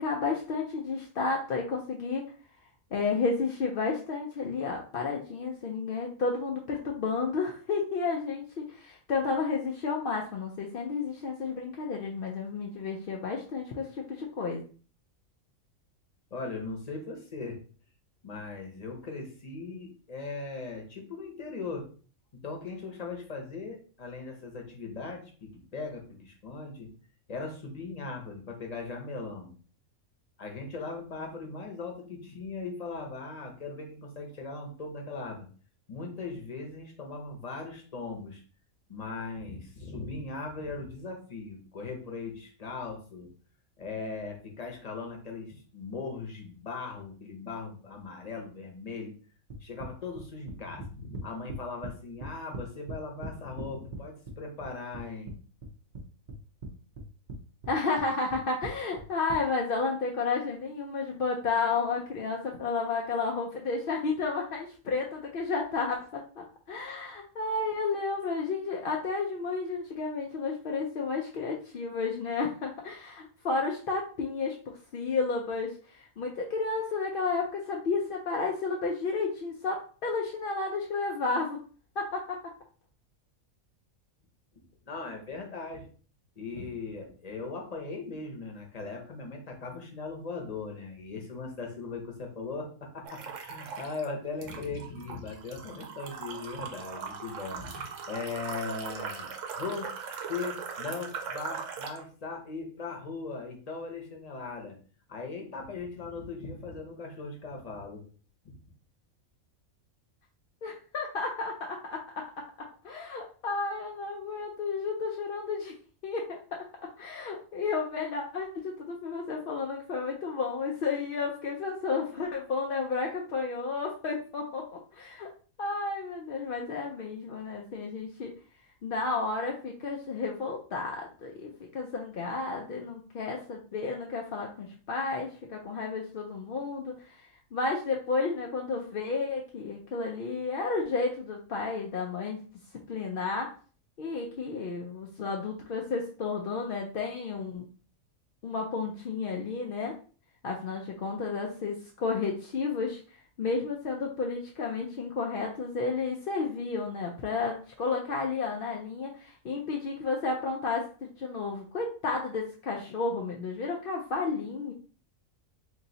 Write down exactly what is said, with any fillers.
ficar bastante de estátua e conseguir é, resistir bastante ali, ó, paradinha, sem ninguém, todo mundo perturbando e a gente tentava resistir ao máximo. Não sei se ainda existem essas brincadeiras, mas eu me divertia bastante com esse tipo de coisa. Olha, eu não sei você, mas eu cresci é, tipo no interior. Então o que a gente gostava de fazer, além dessas atividades, pique-pega, pique-esconde, era subir em árvore para pegar jamelão. A gente olhava para a árvore mais alta que tinha e falava, ah, eu quero ver quem consegue chegar lá no topo daquela árvore. Muitas vezes a gente tomava vários tombos, mas subir em árvore era o desafio. Correr por aí descalço, é, ficar escalando aqueles morros de barro, aquele barro amarelo, vermelho. Chegava todo sujo em casa. A mãe falava assim, ah, você vai lavar essa roupa, pode se preparar, hein? Ai, mas ela não tem coragem nenhuma de botar uma criança pra lavar aquela roupa e deixar ainda mais preta do que já tava. Ai, eu lembro, a gente, até as mães de antigamente elas pareciam mais criativas, né? Fora os tapinhas por sílabas. Muita criança naquela época sabia separar as sílabas direitinho, só pelas chineladas que levavam. Não, é verdade. E eu apanhei mesmo, né? Naquela época minha mãe tacava o chinelo voador, né? E esse lance da sílaba que você falou, ah, eu até lembrei aqui, bateu essa nostalgia, de verdade, muito bom. É... Você não vai mais sair pra rua, então ele é chinelada. Aí tava a gente lá no outro dia fazendo um cachorro de cavalo. Ai, eu não aguento, eu já tô chorando de rir. E o melhor de tudo foi você falando que foi muito bom. Isso aí eu fiquei pensando, foi bom lembrar que apanhou, foi bom. Ai, meu Deus, mas é mesmo, né? Assim, a gente na hora fica revoltado e fica zangado e não quer saber, não quer falar com os pais, fica com raiva de todo mundo. Mas depois, né, quando vê que aquilo ali era o jeito do pai e da mãe de disciplinar e que o adulto que você se tornou, né, tem um, uma pontinha ali, né? Afinal de contas, esses corretivos, mesmo sendo politicamente incorretos, eles serviam, né, para te colocar ali, ó, na linha e impedir que você aprontasse de novo. Coitado desse cachorro, meu Deus, virou cavalinho.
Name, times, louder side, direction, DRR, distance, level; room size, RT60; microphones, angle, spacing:
voice 1, 0.0-2.2 2.9-14.6 57.7-81.6 82.0-82.5 110.6-112.2 112.8-115.7 116.0-116.7 117.0-125.3 125.6-128.3 128.8-137.2 137.5-142.4 142.9-143.5 144.0-147.7 148.4-149.9 150.4-153.0 153.4-164.7, left 4 dB, 65° left, 0 dB, 0.5 m, -32 dB
voice 2, 16.3-17.6 18.2-21.9 22.4-26.9 27.3-29.5 30.4-35.5 35.9-38.4 38.9-43.3 43.8-49.1 49.6-55.3 84.9-85.9 86.4-99.3 99.6-99.9 100.3-104.8 105.1-108.0, left 4 dB, 35° left, 2 dB, 0.8 m, -39 dB
sound 1, 49.5-51.9 52.2-54.0 54.3-55.4 55.6-56.7 57.0-57.4 57.6-59.4, right 2 dB, 45° right, 0.6 m, -40 dB
sound 2, 93.0-94.0 94.4-102.0, right 6 dB, 70° right, 0.9 m, -39 dB
3.0 x 2.6 x 3.9 m, 0.40 s
omnidirectional pair, 1.4 m